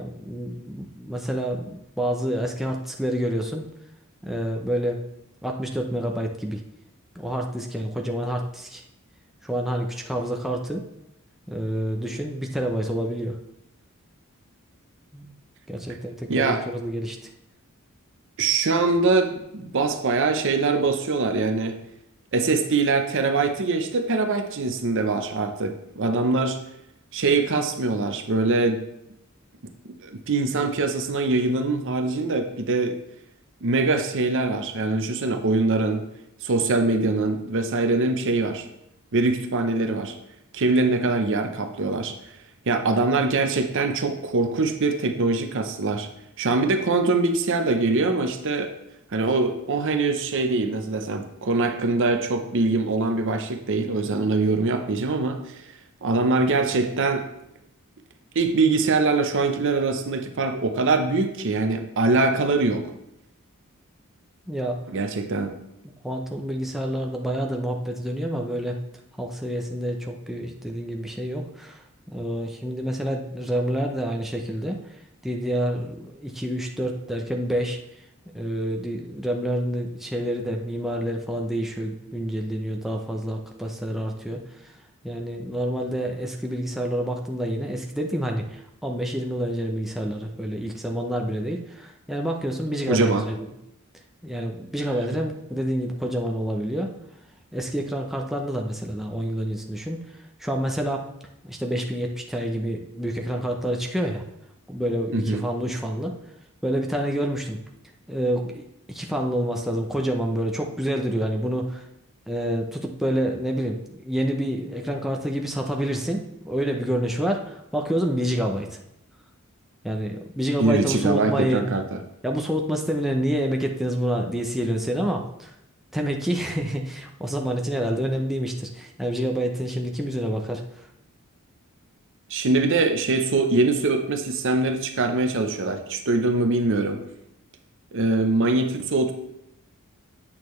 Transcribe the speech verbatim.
Mesela bazı eski hard diskleri görüyorsun. Ee, böyle altmış dört megabayt gibi. O hard disk, yani kocaman hard disk. Şu an hani küçük hafıza kartı e, düşün, bir terabayt olabiliyor. Gerçekten teknoloji çok Ya hızlı gelişti. şu anda basbayağı şeyler basıyorlar yani S S D'ler terabaytı geçti, perabayt cinsinde var artık. Adamlar şeyi kasmıyorlar böyle, bir insan piyasasına yayılanın haricinde bir de mega şeyler var. Yani düşünsene, oyunların, sosyal medyanın vesairenin şeyi var. Veri kütüphaneleri var. Kimileri ne kadar yer kaplıyorlar. Ya adamlar gerçekten çok korkunç bir teknoloji kastılar. Şu an bir de kuantum bilgisayar da geliyor ama işte hani o, o henüz şey değil, nasıl desem. Konu hakkında çok bilgim olan bir başlık değil. O yüzden ona bir yorum yapmayacağım ama adamlar gerçekten, ilk bilgisayarlarla şu ankiler arasındaki fark o kadar büyük ki yani alakaları yok. Ya Gerçekten. kuantum bilgisayarlarda bayağı da muhabbeti dönüyor ama böyle halk seviyesinde çok bir işte dediğin gibi bir şey yok. Ee, Şimdi mesela RAM'ler de aynı şekilde D D R iki, üç, dört derken beş, e, di- RAM'lerin de şeyleri de mimarileri falan değişiyor, güncelleniyor, daha fazla kapasiteler artıyor. Yani normalde eski bilgisayarlara baktığımda, yine eski dediğim hani on beş yirmi yıl öncenin bilgisayarları, böyle ilk zamanlar bile değil. Yani bakıyorsun bir gigabayt RAM. Kocaman. Yani bir gigabayt RAM dediğin gibi kocaman olabiliyor. Eski ekran kartlarında da mesela daha on yıl öncesini düşün. Şu an mesela işte beş bin yetmiş Ti gibi büyük ekran kartları çıkıyor ya. Böyle Hı iki hı. fanlı, üç fanlı. Böyle bir tane görmüştüm. Ee, iki fanlı olması lazım. Kocaman, böyle çok güzel duruyor. Yani bunu e, tutup böyle ne bileyim yeni bir ekran kartı gibi satabilirsin. Öyle bir görünüşü var. Bakıyorsun bir gigabayt. Yani bir gigabayta bu bir gigabayt ekran soğutmayı, kartı. ya bu soğutma sistemine niye emek ettiniz buna diyesi geliyor senin, ama demek ki o zaman için herhalde önemliymiştir. Yani bir gigabaytın şimdi kim yüzüne bakar? Şimdi bir de şey, so- yeni soğutma sistemleri çıkarmaya çalışıyorlar. Hiç duydun mu bilmiyorum. Ee, manyetik soğut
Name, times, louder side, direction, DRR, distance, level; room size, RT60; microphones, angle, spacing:
voice 1, 0.0-3.6 4.2-5.0 5.4-6.6 7.2-8.8 9.4-10.8 11.5-13.4 15.1-15.3 15.7-17.2 64.5-64.8 66.0-68.8 69.2-71.8 72.1-74.8 75.2-77.8 78.3-84.7 85.0-93.5 94.2-96.9 97.5-100.0 100.4-101.0 101.4-104.2 104.7-106.1 106.6-107.6 108.1-111.8 112.3-118.7 119.8-121.7 122.2-125.5 125.9-130.9, equal, ahead, 1 dB, 0.6 m, -28 dB
voice 2, 16.3-16.6 18.4-21.8 22.3-26.6 27.1-28.8 29.8-33.0 33.6-36.0 36.4-38.6 39.1-40.1 40.5-42.1 42.7-46.1 46.4-48.7 49.1-55.4 56.0-57.3 58.3-62.8 64.9-65.5 92.9-93.2 95.1-95.2 105.1-105.4 120.6-122.0 132.3-137.0 137.9-139.1, right 3 dB, 60° right, 7 dB, 0.7 m, -23 dB
8.7 x 6.5 x 3.1 m, 0.82 s
head